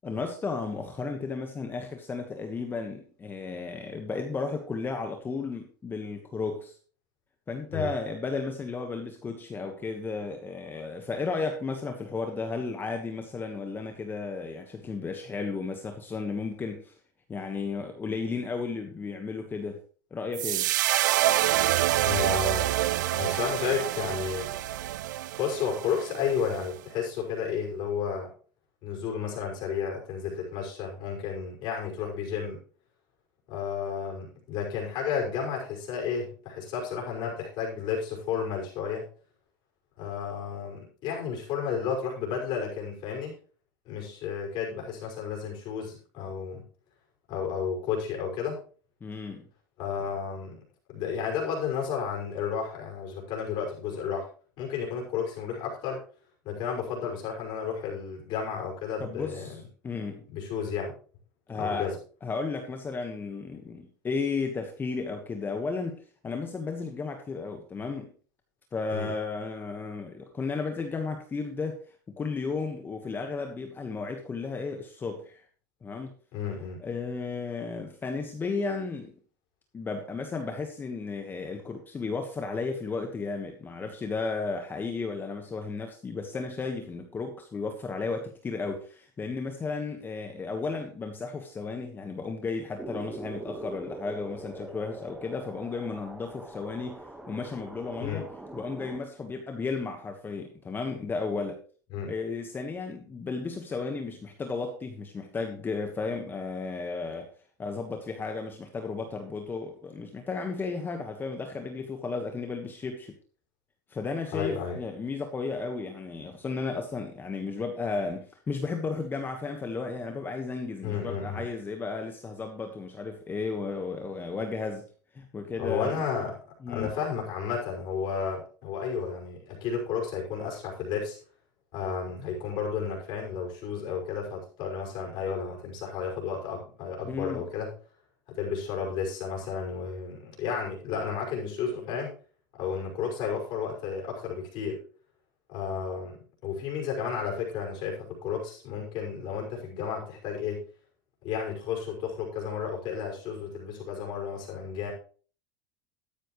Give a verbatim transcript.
انا اصلا مؤخرا كده مثلا اخر سنه تقريبا آه، بقيت بروح الكليه على طول بالكروكس. فانت مم. بدل مثلا اللي هو بلبس كوتشي او كده. آه، فايه رايك مثلا في الحوار ده؟ هل عادي مثلا ولا انا كده يعني شكلي مبيبقاش حلو مثلا، خصوصا ان ممكن يعني قليلين قوي اللي بيعملوا كده؟ رايك ايه؟ انا بصراحه شايف يعني. بص، هو الكروكس ايوه يعني تحسه كده ايه اللي هو نزول مثلا سريع، تنزل تتمشى، ممكن يعني تروح بجيم. آه لكن حاجه الجامعه تحسها ايه، بحسها بصراحه انها بتحتاج لبس فورمال شويه. آه يعني مش فورمال اللي هو تروح ببدله، لكن فاهمني. مش آه، كده بحس مثلا لازم شوز او او او كوتشي او كده. امم. آم، ده يعني ده بغض النظر عن الراحة، يعني أنا مش بتكلم دلوقتي في جزء الراحة، ممكن يكون الكروكسي مريح أكتر. لكن أنا بفضل بصراحة إن أنا أروح الجامعة أو كده طب ب- بص. امم. بشوز يعني، أو ه- بجزم. هقول لك مثلا ايه تفكيري او كده. اولا انا مثلا بنزل الجامعه كتير قوي، تمام؟ مم. فكنا انا بنزل الجامعه كتير ده وكل يوم، وفي الاغلب بيبقى المواعيد كلها ايه الصبح، تمام؟ مم. آه، فنسبيا ببقى مثلا بحس ان الكوربس بيوفر عليا في الوقت جامد. ما اعرفش ده حقيقي ولا انا بس واهم نفسي، بس انا شايف ان الكروكس بيوفر عليا وقت كتير قوي. لان مثلا آه، اولا بمسحه في ثواني، يعني بقوم جاي حتى لو انا صاحي متاخر ولا حاجه ومثلا شكله وحش او كده، فبقوم جاي منضفه في ثواني وماشي مبلوله ميه، مم. وبقوم جاي مسحه بيبقى بيلمع حرفيا، تمام؟ ده اولا. مم. آه، ثانيا بلبسه في ثواني، مش محتاج اوطي، مش محتاج آه، فاهم آه، اظبط فيه حاجه، مش محتاج رباط اربطه، مش محتاج اعمل فيه اي حاجه، حرفيا بدخل رجلي فيه وخلاص اكني بلبس شبشب. فده انا أيوه شايف أيوه. ميزه قويه قوي، يعني خصوصا ان انا اصلا يعني مش ببقى مش بحب اروح الجامعه، فاهم؟ فاللي هو ايه، انا ببقى عايز انجز، مش ببقى مم. عايز ايه بقى لسه هظبط ومش عارف ايه و- و- واجهز هو وكده. أنا أنا مم. فاهمك عامة. هو هو أيوه يعني أكيد الكروكس هيكون أسرع في اللبس. آم، هيكون برضو إنك فاهم لو شوز أو كده، فهتضطر مثلا أيوه لما تمسحها هياخد وقت أك- أكبر أو مم. كده. هتلبس شراب لسه مثلا، ويعني لا انا معاك ان الشوز فاهم، او ان الكروكس هيوفر وقت اكتر بكتير. آه وفي ميزه كمان على فكره انا شايفها في الكروكس، ممكن لو انت في الجامعه بتحتاج ايه، يعني تخش وتخرج كذا مره، او تقلع الشوز وتلبسه كذا مره مثلا جامد.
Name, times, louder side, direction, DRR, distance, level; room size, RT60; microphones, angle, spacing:
voice 1, 0.0-6.8 7.5-16.9 17.3-19.8 20.1-20.7 49.0-49.5 59.0-60.2 61.5-61.9 62.2-68.1 68.7-71.8 72.1-75.4 75.8-76.1 76.8-79.1 79.7-101.6 102.1-107.3 107.6-113.1 113.9-124.8 125.1-126.0 126.6-126.9 137.0-137.5, left 4 dB, 20° left, 5 dB, 1.4 m, -34 dB
sound 1, 20.3-26.7, right 14 dB, 90° right, 0.6 m, -27 dB
voice 2, 22.0-22.8 23.1-24.6 25.4-28.3 28.8-32.6 33.5-39.1 40.0-43.3 43.9-46.6 47.3-48.6 49.8-50.6 50.9-54.3 54.6-56.0 56.4-59.7 60.3-61.0 61.5-62.0 68.9-69.1 76.3-76.8 98.0-98.2 101.9-102.1 114.3-114.8 120.8-121.5 125.6-126.3 126.7-131.2 131.7-137.7 138.3-142.1 142.6-144.8 145.5-150.6 151.2-154.9, left 6 dB, 55° left, 0 dB, 5.7 m, -32 dB
sound 2, 92.8-99.0, right 2 dB, 5° right, 1.4 m, -42 dB
13.5 x 10.0 x 3.2 m, 0.41 s
supercardioid pair, 125°, 10 cm